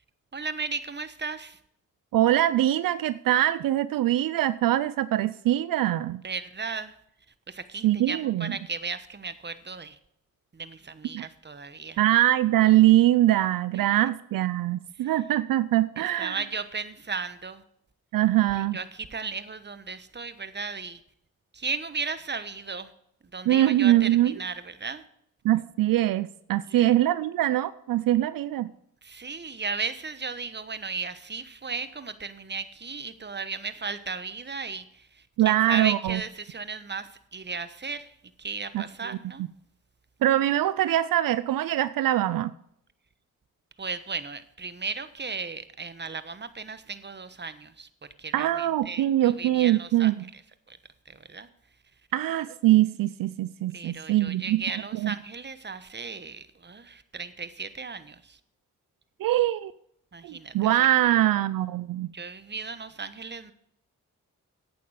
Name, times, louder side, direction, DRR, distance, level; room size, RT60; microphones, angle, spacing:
voice 1, 0.3-1.6 6.2-6.9 7.5-10.0 10.5-12.0 13.7-14.1 15.0-15.1 16.0-17.6 18.5-21.0 21.5-22.9 23.3-25.0 26.7-26.9 29.0-39.4 43.8-47.9 48.2-50.1 50.7-50.8 51.1-51.5 53.7-58.4 60.1-60.7 62.1-63.5, right 4 dB, 30° right, 12 dB, 1.1 m, -35 dB
voice 2, 2.1-6.2 7.8-8.5 11.1-11.3 12.0-16.4 18.1-18.8 23.5-24.4 25.4-28.7 35.4-36.2 38.7-38.8 40.2-42.5 48.3-50.2 52.1-54.6 54.9-55.1 59.2-59.7 60.2-62.1, right 14 dB, 80° right, 15 dB, 0.5 m, -23 dB
11.5 x 8.6 x 5.0 m, 0.71 s
supercardioid pair, 50°, 33 cm